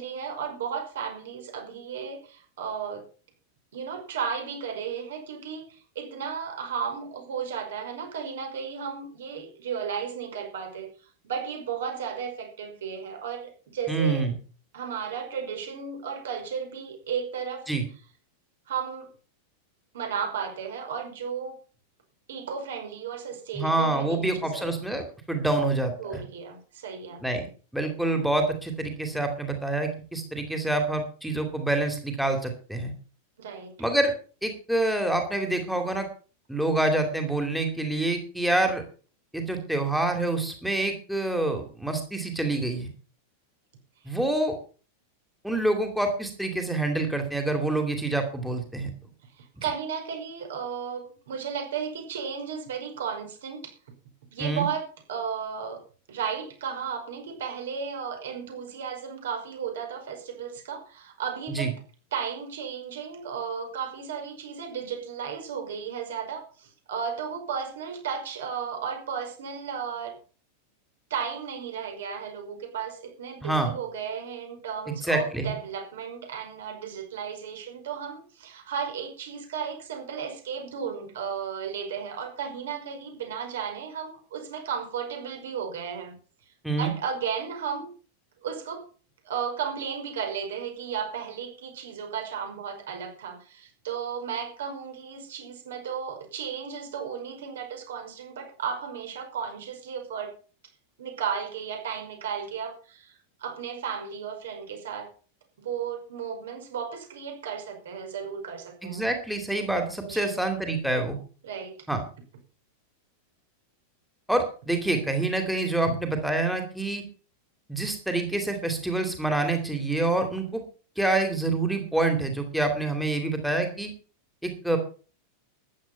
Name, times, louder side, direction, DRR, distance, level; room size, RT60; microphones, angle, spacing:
voice 1, 0.0-3.0 3.7-10.9 11.2-14.3 14.7-17.7 18.7-19.1 19.9-21.5 22.3-24.7 25.6-25.7 26.0-27.2 33.4-33.7 49.4-53.7 54.3-55.8 56.1-61.7 62.1-70.1 71.1-86.2 86.8-87.9 88.4-88.8 89.2-100.3 101.0-103.1 103.4-105.1 105.6-109.0 110.1-110.3 111.4-111.8 115.8-116.0, right 7 dB, 60° right, 4 dB, 5.4 m, -34 dB
voice 2, 13.9-14.3 17.7-17.8 23.5-26.2 27.2-27.5 27.7-32.9 33.8-34.1 34.4-36.1 36.5-38.8 39.3-42.9 44.0-44.6 45.4-48.9 54.4-54.7 61.5-61.7 73.4-73.7 74.9-75.5 86.6-86.9 108.8-111.2 111.9-112.0 114.3-117.0 117.7-120.6 121.0-123.9 124.4-124.8, right 2 dB, ahead, 4 dB, 2.6 m, -27 dB
14.0 x 10.0 x 5.7 m, 0.39 s
figure-of-eight pair, 90°, 0 cm